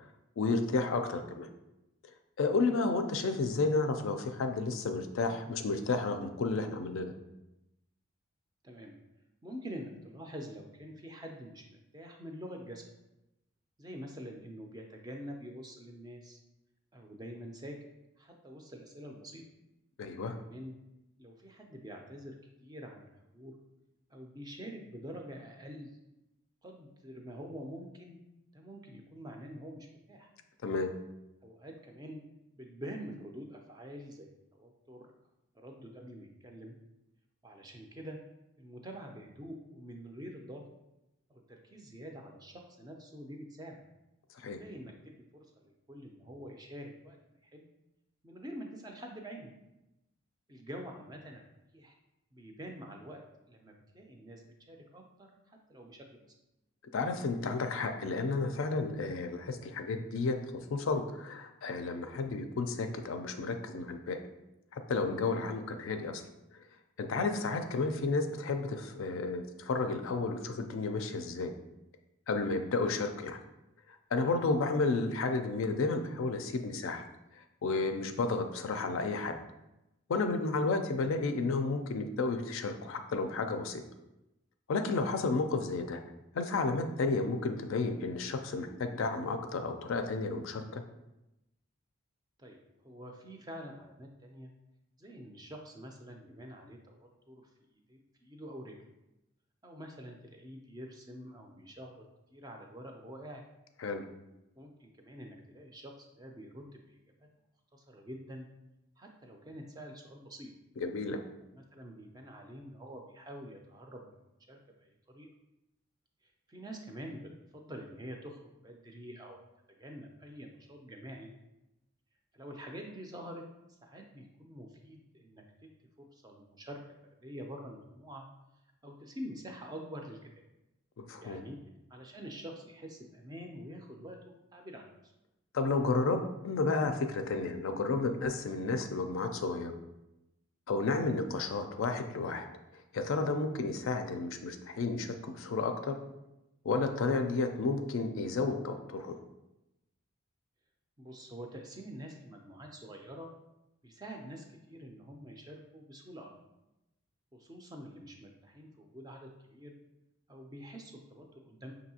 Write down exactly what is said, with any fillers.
ويرتاح أكتر كمان. آآ قُل لي بقى هو أنت شايف إزاي نعرف لو في حد لسه مرتاح مش مرتاح رغم كل اللي إحنا عملناه ده؟ تمام. ممكن إنك تلاحظ لو كان في حد مش مرتاح من لغة جسده، زي مثلا إنه بيتجنب يبص للناس أو دايما ساكت حتى وسط الأسئلة البسيطة. أيوه. كمان لو في حد بيعتذر كتير عن الحضور أو بيشارك بدرجة أقل قدر ما هو ممكن، ده ممكن يكون معناه إن هو مش مرتاح. تمام. أوقات كمان بتبان من ردود أفعال زي التوتر أو التردد قبل ما يتكلم، وعلشان كده المتابعة بهدوء ومن غير ضغط أو التركيز زيادة على الشخص نفسه دي بتساعد، صحيح. زي إنك تدي فرصة للكل إن هو يشارك وقت ما يحب من غير ما تسأل حد بعينه. الجو عامة المريح بيبان مع الوقت لما بتلاقي الناس بتشارك أكتر حتى لو بشكل بسيط. أنت عارف أنت عندك حق، لإن أنا فعلًا آآ لاحظت الحاجات ديّة خصوصًا آآ لمّا حد بيكون ساكت أو مش مركّز مع الباقي، حتى لو الجو العام كان هادي أصلًا. أنت عارف ساعات كمان في ناس بتحب تف تتفرّج الأول وتشوف الدنيا ماشية إزاي قبل ما يبدأوا يشاركوا يعني. أنا برضه باعمل حاجة جميلة، دايمًا باحاول أسيب مساحة ومش باضغط بصراحة على أي حد، وأنا بال مع الوقت بالاقي إنهم ممكن يبدأوا يشاركوا حتى لو بحاجة بسيطة. ولكن لو حصل موقف زي ده، هل في علامات تانية ممكن تبين إن الشخص محتاج دعم أكتر أو طريقة تانية للمشاركة؟ طيب هو في فعلا علامات تانية، زي إن الشخص مثلا يبان عليه توتر في إيديه في إيده أو رجله، أو مثلا تلاقيه بيرسم أو بيشخبط كتير على الورق وهو قاعد. حلو. ممكن كمان إنك تلاقي الشخص ده بيرد بإجابات مختصرة جدا حتى لو كان اتسأل سؤال بسيط، جميل أوي. أو مثلا بيبان عليه إن هو بيحاول يتهرب من المشاركة بأي طريقة. في ناس كمان بتفضل إن هي تخرج بدري أو تتجنب أي نشاط جماعي. فلو الحاجات دي ظهرت ساعات بيكون مفيد إنك تدي فرصة لمشاركة فردية بره المجموعة أو تسيب مساحة أكبر للكتاب، مفهوم. يعني علشان الشخص يحس بأمان وياخد وقته في التعبير عن نفسه. طب لو جربنا بقى فكرة تانية، لو جربنا نقسم الناس لمجموعات صغيرة أو نعمل نقاشات واحد لواحد، يا ترى ده ممكن يساعد اللي مش مرتاحين يشاركوا بصورة أكتر ولا الطريقة ديّة ممكن يزود توترهم؟ بص، هو تقسيم الناس لمجموعات صغيرة بيساعد ناس كتير إن هم يشاركوا بسهولة أكبر، خصوصا اللي مش مرتاحين في وجود عدد كبير أو بيحسوا بتوتر قدام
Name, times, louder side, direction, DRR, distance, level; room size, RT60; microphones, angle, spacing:
voice 1, 0.4-1.5 2.4-7.1 20.0-20.4 30.6-30.9 44.3-44.6 56.9-60.4 60.7-64.2 64.7-66.2 67.0-71.5 72.3-73.4 73.9-77.0 77.4-79.4 80.1-83.8 84.7-86.0 86.3-90.8 103.8-104.0 110.8-111.2 131.0-131.4 135.5-139.7 140.7-142.5 142.7-145.9 146.6-149.1, left 3 dB, 65° left, 7 dB, 0.4 m, -32 dB
voice 2, 9.4-12.9 13.8-16.4 16.9-17.8 18.2-19.4 20.4-20.7 21.2-22.4 22.6-23.6 24.1-26.0 26.6-28.2 28.5-30.3 31.4-32.2 32.5-34.3 34.5-35.1 35.5-36.8 37.4-38.2 38.6-40.6 41.3-43.8 44.5-47.2 47.4-47.7 48.2-49.5 50.5-51.4 51.7-51.9 52.3-56.3 67.3-67.4 74.1-74.4 92.4-92.6 92.8-94.5 95.0-98.8 99.6-102.0 102.3-103.4 104.6-107.0 107.7-108.5 109.0-110.5 111.5-114.1 114.5-115.3 116.5-119.4 119.7-121.3 122.3-123.4 123.8-128.3 128.8-130.2 131.2-131.6 131.9-135.1 151.0-153.3 153.8-156.3 157.3-159.7 160.3-161.7, equal, 20° right, 2 dB, 0.4 m, -47 dB
5.9 x 2.7 x 2.8 m, 0.92 s
head